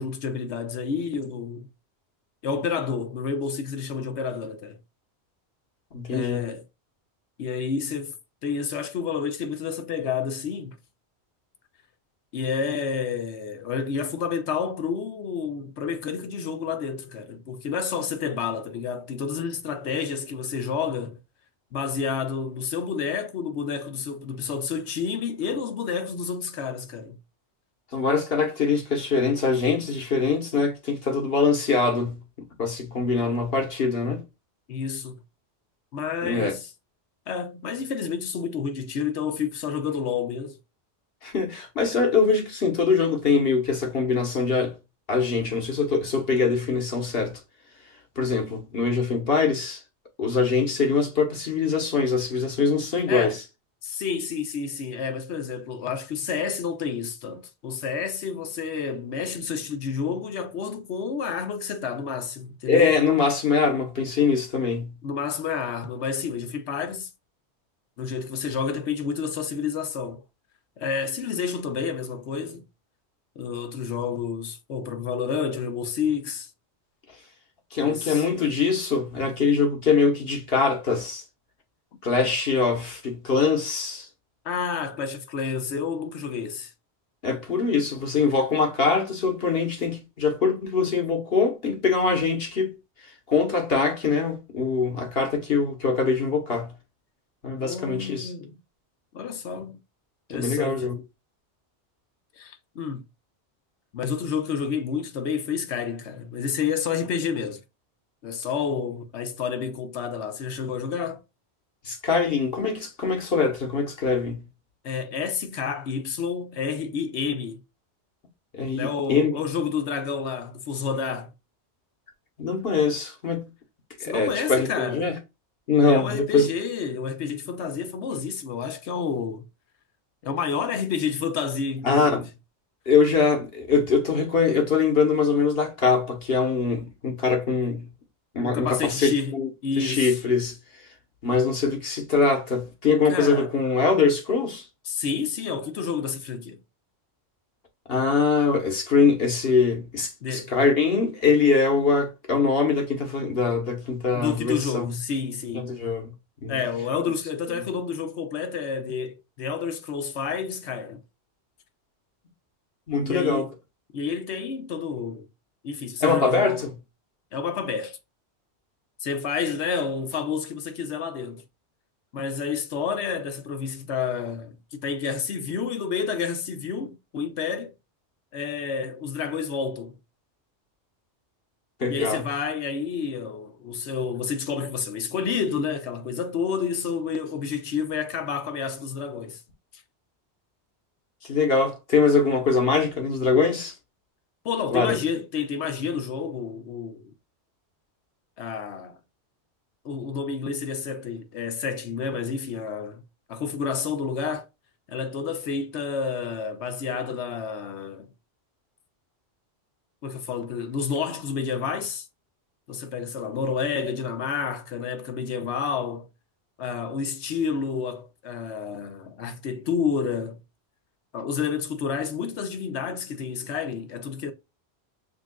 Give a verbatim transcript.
conjunto de habilidades aí. O, é o operador. No Rainbow Six eles chamam de operador até. Entendi. É, e aí você tem isso. Eu acho que o Valorant tem muito dessa pegada, assim. E é, e é fundamental pro, pra mecânica de jogo lá dentro, cara. Porque não é só você ter bala, tá ligado? Tem todas as estratégias que você joga baseado no seu boneco, no boneco do seu, do pessoal do seu time e nos bonecos dos outros caras, cara. São várias características diferentes, agentes diferentes, né? Que tem que estar tudo balanceado para se combinar numa partida, né? Isso. É. Mas. É, mas infelizmente eu sou muito ruim de tiro, então eu fico só jogando LOL mesmo. Mas eu eu vejo que sim, todo jogo tem meio que essa combinação de a- agente. Eu não sei se eu, tô- se eu peguei a definição certa. Por exemplo, no Age of Empires, os agentes seriam as próprias civilizações. As civilizações não são É, iguais. sim, sim, sim, sim. É, mas por exemplo, eu acho que o C S não tem isso tanto. O C S você mexe no seu estilo de jogo de acordo com a arma que você tá, no máximo, É, entendeu? no máximo é arma. Pensei nisso também. No máximo é a arma. Mas sim, o Age of Empires, do jeito que você joga, depende muito da sua civilização. É, Civilization também é a mesma coisa. Uh, Outros jogos, pô, o próprio Valorant, o Rainbow Six. Que é um que é Mas. muito disso, é aquele jogo que é meio que de cartas. Clash of Clans. Ah, Clash of Clans, eu nunca joguei esse. É puro isso. Você invoca uma carta, seu oponente tem que, de acordo com o que você invocou, tem que pegar um agente que contra-ataque, né? O, a carta que eu, que eu acabei de invocar. É basicamente isso. Hum, olha só, É bem legal o interessante. jogo. Hum. Mas outro jogo que eu joguei muito também foi Skyrim, cara. Mas esse aí é só R P G mesmo. É só o- a história bem contada lá. Você já chegou a jogar? Skyrim, como é que, como é que soletra? Como é que escreve? É S K Y R I M. É o, é R I M? o jogo do dragão lá, do Fuso Rodar. Não conheço. Como Você não é, é tipo conhece, cara? R P G? É um Não, depois. R P G, é um R P G de fantasia famosíssimo. Eu acho que é o, é o maior R P G de fantasia, Ah, inclusive. eu já. Eu, eu tô, reconhe... eu tô lembrando mais ou menos da capa, que é um, um cara com Um uma- um capacete capacete X. com de Isso. chifres, mas não sei do que se trata. Tem alguma coisa a ver Cara, com Elder Scrolls? sim, sim, é o quinto jogo dessa franquia. Ah, Screen, esse S- De- Skyrim, ele é o, a- é o nome da quinta, fa- da, da do quinta quinto jogo, versão sim, sim. do jogo. Hum. É, o Elder Scrolls, tanto é que o nome do jogo completo é The, The Elder Scrolls cinco Skyrim. Muito E aí, legal. e aí ele tem todo. Enfim, se É você mapa joga jogo, aberto? é um mapa aberto. Você faz, né, o famoso que você quiser lá dentro. Mas a história é dessa província que está que tá em guerra civil, e no meio da guerra civil, o Império, é, os dragões voltam. E aí você Legal. vai, e aí o seu, você descobre que você é o escolhido, né? Aquela coisa toda, e o seu objetivo é acabar com a ameaça dos dragões. Que legal. Tem mais alguma coisa mágica além dos dragões? Pô, não, tem Claro. magia, tem, tem magia no jogo. O, a, o, o nome em inglês seria setting, é, setting, né? Mas enfim, a, a configuração do lugar, ela é toda feita baseada na, como é que eu falo? Nos nórdicos medievais. Você pega, sei lá, Noruega, Dinamarca, na época medieval, ah, o estilo, a, a- a arquitetura, ah, os elementos culturais, muitas das divindades que tem em Skyrim é tudo que é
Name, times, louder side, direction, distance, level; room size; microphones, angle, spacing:
voice 1, 0.0-1.7 2.4-4.8 6.1-6.6 7.4-8.1 8.4-10.8 12.3-21.2 21.7-27.2 34.7-35.2 35.9-36.7 37.3-40.6 53.1-53.3 53.8-63.0 65.0-67.1 68.0-70.2 70.8-72.6 73.4-76.5 77.8-78.2 84.4-86.7 97.6-98.6 99.1-99.8 100.3-100.8 102.4-103.0 103.9-107.6 108.2-111.2 114.8-117.6 118.8-121.3 124.0-125.1 125.8-129.4 130.2-132.3 138.4-140.1 143.1-143.5 144.9-146.6 150.2-150.5 154.1-155.7 156.5-161.0 163.1-163.5 163.9-165.3 165.6-166.7 167.3-168.0 169.0-171.4 172.1-177.7 178.3-179.9 181.9-189.4 194.4-197.1 198.4-199.0 199.8-203.0 203.3-204.5 204.9-208.1 210.0-212.1 212.7-216.1 216.6-220.4 221.1-224.3, left 6 dB, 85° left, 1.0 m, -29 dB
voice 2, 5.9-6.5 27.9-32.2 32.6-34.2 36.2-36.5 41.2-44.8 45.1-47.4 48.2-49.8 50.2-53.4 62.7-65.0 77.7-81.2 82.0-84.1 87.2-92.7 93.3-96.7 97.4-98.3 100.3-101.0 111.8-114.5 118.5-119.3 122.4-123.5 124.0-125.2 125.7-126.5 131.8-132.2 132.9-137.9 138.3-139.5 139.8-140.6 141.2-144.7 147.9-155.0 155.6-156.1 156.4-156.6 162.9-163.5 166.0-166.6 181.8-182.3 191.2-193.7 194.7-195.0, left 5 dB, 60° left, 1.4 m, -23 dB
6.5 x 2.4 x 2.2 m
omnidirectional pair, 1.1 m